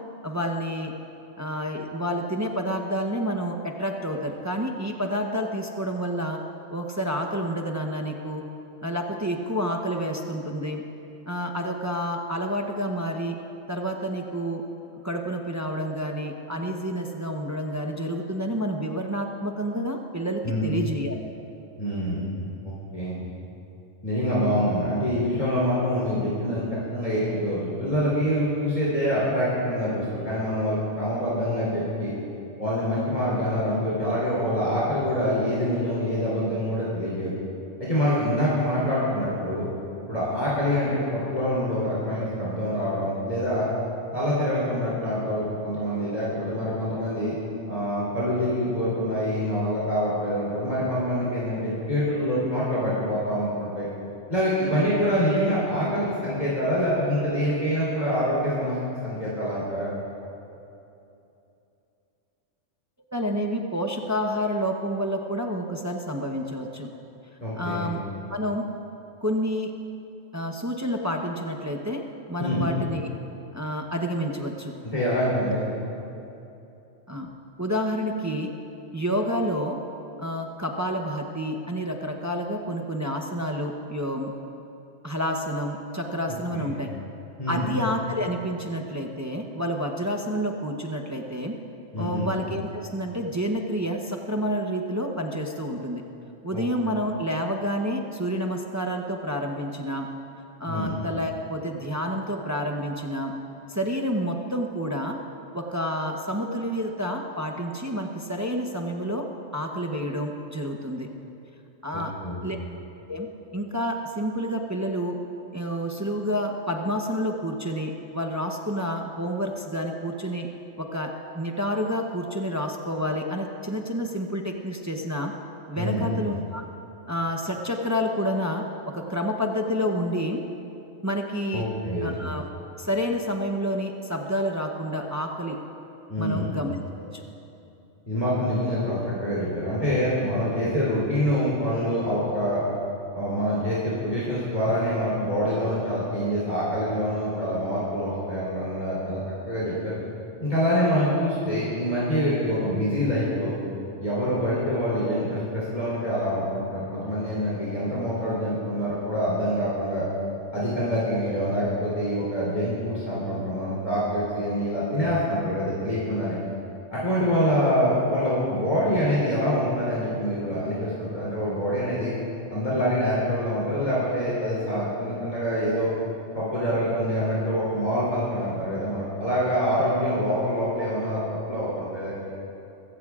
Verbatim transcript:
వాళ్ళని ఆహ్, వాళ్ళు తినే పదార్థాలనే మనం అట్రాక్ట్ అవుతారు. కానీ ఈ పదార్థాలు తీసుకోవడం వల్ల ఒకసారి ఆకలి ఉండదు నాన్న నీకు. ఆహ్, లేకపోతే ఎక్కువ ఆకలి వేస్తుంటుంది. ఆహ్, అదొక అలవాటుగా మారి తర్వాత నీకు కడుపు నొప్పి రావడం గానీ, అనీజీనెస్‌గా ఉండడం గానీ జరుగుతుందని మనం వివరణాత్మకంగా పిల్లలకి హ్మ్. తెలియజేయాలి. హ్మ్. ఓకే. నిజంగా బావుందండి. అంటే ఈ విషయంలో మాత్రం మీరు చెప్పిన దానికి ఖచ్చితంగా ఏకీభవించవచ్చు. పిల్లలకి చూసేదే అట్రాక్టివ్‌గా అనిపిస్తది. కానీ మనం వాళ్ళకి క్రమబద్ధంగా చెప్పి, వాళ్ళని మంచి మార్గాన రంపించవచ్చు. అలాగే వాళ్ళ ఆకలి గూడా ఏది నిజం, ఏది అబద్ధం గూడా తెలియజేయొచ్చు. అయితే మనం ఇందాక మాట్లాడుకున్నట్లు ఇప్పుడు ఆకలి అంటే పొట్టలో నుండి ఒక రకమైన శబ్దం రావడం, లేదా తల తిరగతున్నట్లు అంటారు కొంతమంది. లేకపోతే మరి కొంతమంది ఆహ్, కళ్ళు తిరిగిపోతున్నాయి, నా వల్ల కావట్లేదు అంటారు. మరి కొంతమందికేందంటే చేతుల్లో చెమటలు పట్టిపోతా ఉంటుంటాయి. ఇలాగ ఇవన్నీ కూడా నిజంగా ఆకలికి సంకేతాలా? లేకపోతే ఇంకా దేనికైనా కూడా ఆరోగ్య సమస్యకి సంకేతాలంటారా? పోషకాలనేవి పోషకాహార లోపం వల్ల కూడా ఒక్కొక్కసారి సంభవించవచ్చు. ఓకే. ఆహ్, మనం కొన్ని ఆహ్, సూచనలు పాటించినట్లయితే మనం హ్మ్. వాటిని ఆహ్, అధిగమించవచ్చు. అంటే ఎలాంటివండి? ఆ! ఉదాహరణకి యోగాలో ఆహ్, కపాలభాతి అని రకరకాలుగా కొన్ని కొన్ని ఆసనాలు యో హలాసనం, చక్రాసనం ఓకే. అని ఉంటాయి. అతి హుహు. ఆకలి అనిపించినట్లయితే వాళ్ళు వజ్రాసనంలో కూర్చున్నట్లయితే ఆహ్, హుహు. వాళ్ళకేం చేస్తుందంటే జీర్ణక్రియ సక్రమణ రీతిలో పనిచేస్తూ ఉంటుంది. ఉదయం ఓకే. మనం లేవగానే సూర్య నమస్కారాలతో ప్రారంభించినా, ఆహ్, హ్మ్. త లేకపోతే ధ్యానంతో ప్రారంభించినా, శరీరం మొత్తం కూడా ఒక సమతుల్యత పాటించి మనకి సరైన సమయంలో ఆకలి వేయడం జరుగుతుంది. ఆహ్, ఓహో! లేకపోతే ఇంకా సింపుల్‌గా పిల్లలు ఆహ్, సులువుగా పద్మాసనంలో కూర్చొని వాళ్ళు రాసుకున్న హోమ్ వర్క్స్ గాని కూర్చొని ఒక నిటారుగా కూర్చొని రాసుకోవాలి అనే చిన్న చిన్న సింపుల్ టెక్నిక్స్ చేసినా హ్మ్. వెనకాతలున్న ఆహ్, షట్చక్రాలు కూడాన ఒక క్రమ పద్ధతిలో ఉండి మనకి ఓకే. ఆహ్, సరైన సమయంలోని శబ్దాలు రాకుండా ఆకలి మనం హ్మ్. గమనించవచ్చు. ఇది మాత్రం నిజంగా చాలా చక్కగా చెప్పారు. అంటే మనం చేసే రొటీను పనులు ఆ ఒక్క ఆహ్, మనం చేసే పొజిషన్స్ ద్వారానే మనకు బాడీలోనూ చాలా చేంజెస్, ఆకలిలోనూ చాలా మార్పులు వస్తాయనడం గూడా చాలా చక్కగా చెప్పారు. ఇంకా అలానే మనం చూస్తే ఈ మధ్య ఈ యొక్క బిజీ లైఫ్‌లో ఎవరు పడితే వాళ్ళు ఎంత స్ట్రెస్‌లో ఉంటే అలా ఉంటుంటున్నారు. కొంతమందేందంటే ఎంత మోతాదు తింటున్నారో కూడా అర్థం కాకుండా అధికంగా తినేయడం, లేకపోతే ఈ యొక్క జంక్ ఫుడ్స్ అంటుంటాం మనం. చాక్లెట్స్ ఇయన్నీ ఇలా తినేస్తుంటారు గదా! తెలియకుండానే. అటువంటి వాళ్ళ, వాళ్ళ ఒక బాడీ అనేది ఎలా ఉంటదని జెప్పి మీకు అనిపిస్తుంటది? అంటే వాళ్ళ బాడీ అనేది అందరిలాగే నేచురల్‌గా ఉంటదా? లేపోతే అది స చిన్న చిన్నగా ఏదో తప్పు జరుగుతుంది అన్నట్లు ఒక మాల్ ఫంక్షన్ అంటారు గదా! మనం అలాగా ఆరోగ్యం లోపల లోపల ఏమన్నా తప్పులు అవుతుంటాయా లేకపోతే?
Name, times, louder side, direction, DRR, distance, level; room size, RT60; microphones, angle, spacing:
voice 1, 0.2-0.9 1.4-6.4 6.7-8.4 8.8-10.8 11.3-13.4 13.7-14.6 15.0-21.2 63.1-66.9 67.6-68.0 68.3-68.6 69.2-69.7 70.3-72.0 72.3-73.1 73.5-74.7 77.1-77.3 77.6-78.5 78.9-79.8 80.2-84.3 85.0-86.9 87.5-91.5 92.0-96.0 96.4-100.1 100.6-103.3 103.7-105.2 105.5-109.3 109.5-111.1 111.8-112.1 112.4-112.6 113.1-113.3 113.5-115.1 115.5-120.5 120.8-125.3 125.7-126.6 127.1-130.4 131.0-131.7 132.0-132.4 132.8-135.6 136.2-136.8 137.1-137.2, equal, 15° right, 2 dB, 0.6 m, -29 dB
voice 2, 21.8-22.3 22.6-23.2 24.0-32.1 32.6-37.3 37.8-39.6 40.1-43.7 44.1-47.3 47.7-53.9 54.3-58.8 59.0-59.9 67.4-67.9 72.4-72.7 74.9-75.7 86.5-86.7 87.4-87.8 91.9-92.3 96.5-96.6 100.7-101.0 111.9-112.4 125.8-126.1 131.5-132.1 136.1-136.6 138.1-142.6 143.1-149.2 149.5-149.9 150.4-153.5 154.0-160.0 160.5-166.4 166.9-172.1 172.5-175.9 176.3-182.3, equal, 35° left, -10 dB, 3.5 m, -25 dB
23.0 x 16.0 x 2.4 m, 2.8 s
omnidirectional pair, 1.3 m